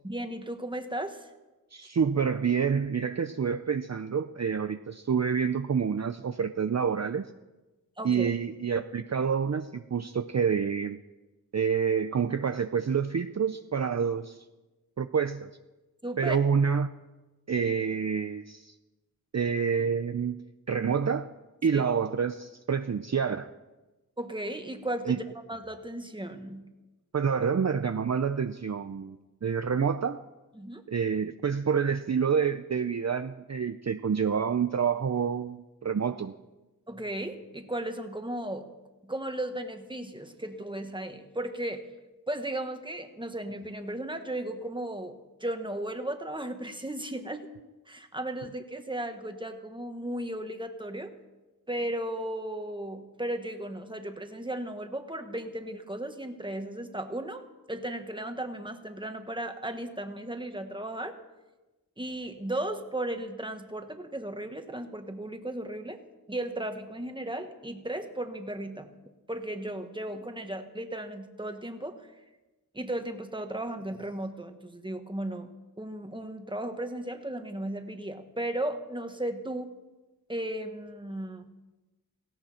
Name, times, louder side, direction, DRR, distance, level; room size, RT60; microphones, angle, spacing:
voice 1, 0.0-1.3 8.0-8.3 16.0-16.4 21.7-21.9 24.2-26.6 30.5-30.8 36.9-38.7 39.0-41.8 42.3-47.5 47.9-51.1 51.7-61.2 62.0-66.0 66.3-68.9 69.3-72.1 72.7-79.7 80.3-81.5, right 1 dB, 15° right, 6 dB, 1.5 m, -35 dB
voice 2, 1.7-7.3 8.0-11.0 11.5-14.5 15.0-15.5 16.2-16.9 17.5-18.7 19.3-20.4 20.7-21.3 21.6-23.5 25.1-25.2 27.1-30.2 30.9-36.3, right 6 dB, 45° right, 9 dB, 0.6 m, -28 dB
17.5 x 16.5 x 4.4 m, 1.1 s
wide cardioid pair, 65°, 38 cm